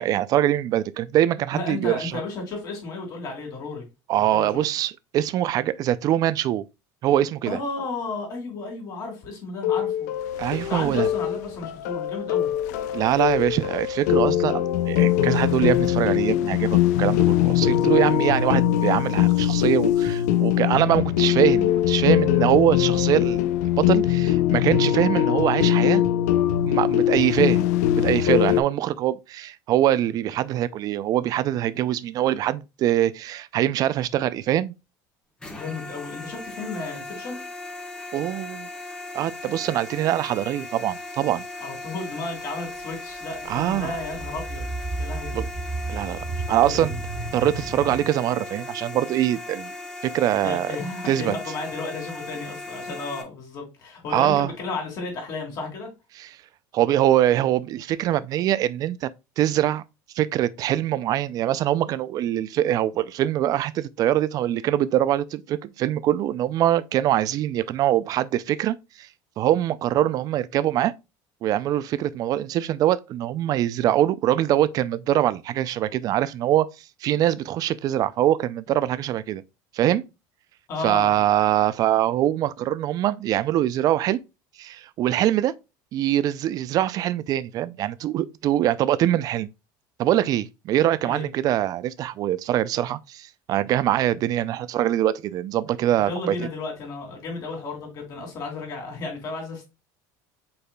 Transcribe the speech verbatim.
يعني اتفرج عليه من بدري، كان دايمًا كان حد لأ أنت أنت يا يرشّحه. باشا تشوف اسمه إيه وتقول لي عليه ضروري. آه بُص اسمه حاجة The Truman Show هو اسمه كده. آه أيوه، أيوه عارفه اسمه ده عارفه، ده أيوه هو عندي ده. أصلًا على اللاب بس ما شفتوش، جامد أوي. لا، لا يا باشا الفكرة أصلًا آآ كذا حد يقول لي: "يا ابني اتفرج عليه، يا ابني هيعجبك." والكلام ده كله، بس قُلت له: "يا عم يعني واحد بيعمل ح شخصية و وك" أنا بقى ما كنتش فاهم، ما كنتش فاهم إن هو الشخصية ال البطل ما كانش فاهم إن هو عايش حياة م متأيفاه، متأيفة له، يعني هو المخرج هو هو اللي بي بيحدد هياكل إيه، هو بيحدد هيتجوز مين، هو اللي بيحدد هي مش عارف هيشتغل إيه، فاهم؟ جامد أوي، أنت شُفت فيلم Inception؟ أوه! آه أنت بُص نقلتني نقلة حضارية طبعًا، طبعًا. على طول دماغك عملت switch لأ الفيلم ده آه. يا نهار أبيض! يا ب لهوي! لا، لا، لأ، أنا أصلًا اضطريت أتفرج عليه كذا مرّة فاهم، عشان برضه إيه ال الفكرة ه هيهَف تثبت. معايا دلوقتي أشوفه تاني أصلًا عشان آه بالضبط، هو تقريبًا كان آه. بيتكلم عن سرقة أحلام صح كده؟ هو ب هو هو الفكرة مبنية إن أنت بتزرع فكرة حلم معيّن، يعني مثلًا هُم كانوا ال الف هو الفيلم بقى حتة الطيارة ديّة هو اللي كانوا بيتدربوا عليه طول الفك الفيلم كله، إن هُم كانوا عايزين يقنعوا بحد بفكرة، فهُم قرروا إن هُم يركبوا معاه ويعملوا فكرة موضوع الinception دوّة، إن هُم يزرعوا له والراجل دوّة كان متدرب على حاجة شبه كده، عارف إن هو في ناس بتخش بتزرع، فهو كان متدرب على حاجة شبه كده، فاهم؟ ف آه. فهُم قرروا إن هُم يعملوا يزرعوا حلم، والحلم ده يرز يزرعوا فيه حلم تاني فاهم، يعني تو تو يعني طبقتين من الحلم. طب أقول لك إيه، ما إيه رأيك يا معلم إيه؟ كده نفتح ونتفرج عليه الصراحة، أنا جاية معايا الدنيا إن إحنا نتفرج عليه دلوقتي كده، نضبط كده يالّا بينا كوبايتين. دلوقتي، أنا جامد أوي الحوار ده بجد، أنا أصلًا عايز أراجع يعني فاهم عايز أس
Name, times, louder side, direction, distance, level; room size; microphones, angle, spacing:
voice 1, 0.0-2.1 4.1-6.6 7.0-7.6 10.4-11.1 12.9-26.0 26.6-27.6 28.0-34.7 38.1-38.7 39.1-41.4 43.5-43.9 45.3-45.5 45.9-46.9 47.3-49.7 50.0-50.7 51.1-51.3 54.1-54.5 56.2-56.3 56.7-59.1 59.4-59.8 60.2-69.1 69.4-70.9 71.4-76.7 77.0-79.4 79.7-80.0 80.8-84.2 84.6-85.5 85.9-89.5 90.0-96.5, right 12 dB, 45° right, 0.4 m, -23 dB
voice 2, 1.5-3.9 4.2-4.6 7.5-10.1 10.7-12.5 35.5-37.4 41.6-44.6 45.0-45.4 46.3-47.0 50.4-55.9 80.7-81.2 91.0-91.3 96.1-99.7, left 3 dB, 45° left, 2.8 m, -33 dB
sound 1, 9.6-28.6, left 12 dB, 90° left, 0.5 m, -22 dB
sound 2, 35.4-53.2, left 2 dB, 10° left, 1.1 m, -38 dB
sound 3, 42.7-48.1, right 2 dB, 30° right, 1.4 m, -33 dB
5.4 x 4.1 x 2.3 m
supercardioid pair, 130°, 9 cm